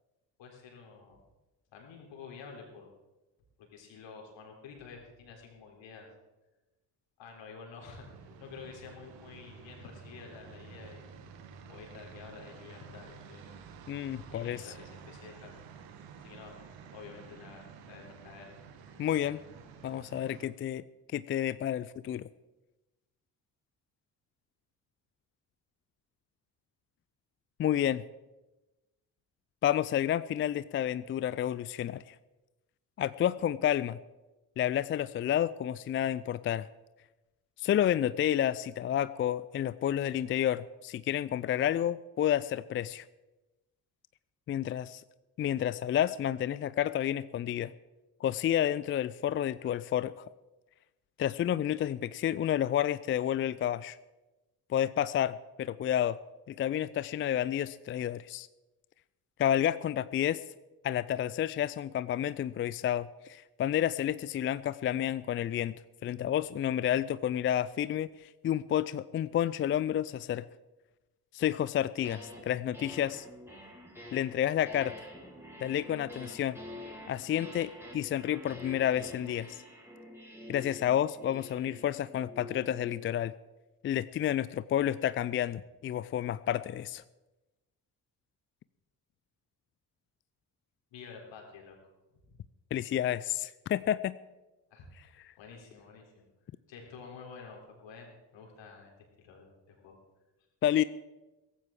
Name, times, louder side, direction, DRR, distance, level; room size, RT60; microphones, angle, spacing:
voice 1, 0.4-1.2 1.7-2.9 3.6-6.1 7.2-11.3 11.7-13.5 14.1-15.5 15.8-15.9 16.2-18.5 90.9-91.8 92.3-92.4 94.7-96.2 96.7-100.0, left 5 dB, 60° left, 1 dB, 3.7 m, -50 dB
sound 1, 7.8-20.5, right 6 dB, 60° right, 1.5 m, -51 dB
voice 2, 13.9-14.7 19.0-19.4 19.8-20.8 21.1-22.3 27.6-28.0 29.6-32.1 33.0-34.0 34.6-36.7 37.6-43.0 44.5-45.0 45.4-47.7 48.2-50.2 51.2-54.0 54.7-56.2 56.5-58.5 59.4-60.4 60.8-65.7 66.0-70.4 71.3-73.3 74.1-74.9 75.6-76.6 77.1-79.6 80.5-83.3 83.8-87.0 92.7-94.1 100.6-100.8, left 10 dB, 30° left, 17 dB, 0.4 m, -30 dB
sound 2, 72.0-72.4 72.7-83.1, left 1 dB, 5° right, 5.1 m, -47 dB
17.5 x 15.5 x 3.7 m, 1.0 s
figure-of-eight pair, 45°, 49 cm